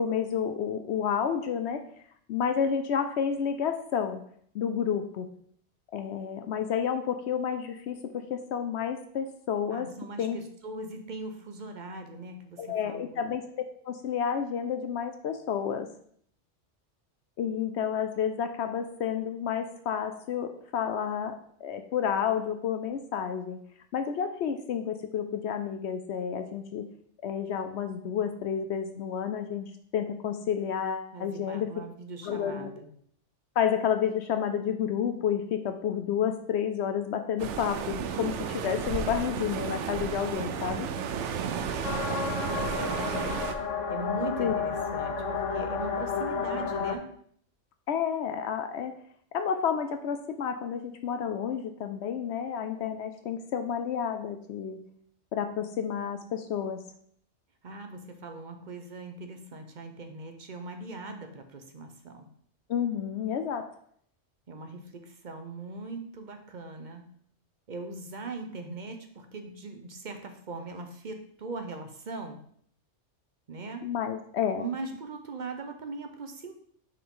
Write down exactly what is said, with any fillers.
mesmo o, o áudio, né? Mas a gente já fez ligação do grupo. É, mas aí é um pouquinho mais difícil porque são mais Ah, pessoas são que mais tem pessoas e tem o fuso horário, né, que você é, e falou. também você tem que conciliar a agenda de mais pessoas. E então, às vezes, acaba sendo mais fácil falar, eh, por áudio ou por mensagem. Mas eu já fiz sim com esse grupo de amigas, eh, a gente, eh, já umas duas, três vezes no ano, a gente tenta conciliar a Fazer uma agenda e fica uma falando videochamada. faz aquela videochamada de grupo e fica por duas, três horas batendo papo, como se estivesse no barzinho, na casa de alguém, sabe. É muito interessante, porque é uma proximidade, né. É, a é é uma forma de aproximar, quando a gente mora longe também, né, a internet tem que ser uma aliada de pra aproximar as pessoas. Ah, você falou uma coisa interessante, a internet é uma aliada para aproximação. Uhum, exato. É uma reflexão muito bacana. É usar a internet, porque de de certa forma ela afetou a relação, né, Mas é. mas por outro lado ela também aproximou.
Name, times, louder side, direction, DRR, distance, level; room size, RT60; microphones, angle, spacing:
voice 1, 0.0-1.8 2.3-4.2 4.5-5.3 5.9-9.9 10.2-10.4 12.6-15.9 17.4-23.6 23.9-26.9 27.2-31.7 32.2-32.7 33.6-40.9 44.4-44.6 47.9-48.9 49.3-54.8 55.3-56.8 62.7-63.7 73.8-74.6, left 8 dB, 75° left, 7 dB, 0.8 m, -30 dB
voice 2, 9.7-13.2 31.1-32.9 41.5-43.5 43.9-47.1 57.6-62.3 64.5-67.0 67.7-72.4 73.5-73.9 74.5-76.5, right 3 dB, 45° right, 6 dB, 0.8 m, -40 dB
sound 1, 37.4-43.5, right 7 dB, 85° right, 0.9 m, -33 dB
sound 2, 41.8-47.0, left 6 dB, 90° left, 1.1 m, -31 dB
6.9 x 4.9 x 3.7 m, 0.63 s
omnidirectional pair, 1.2 m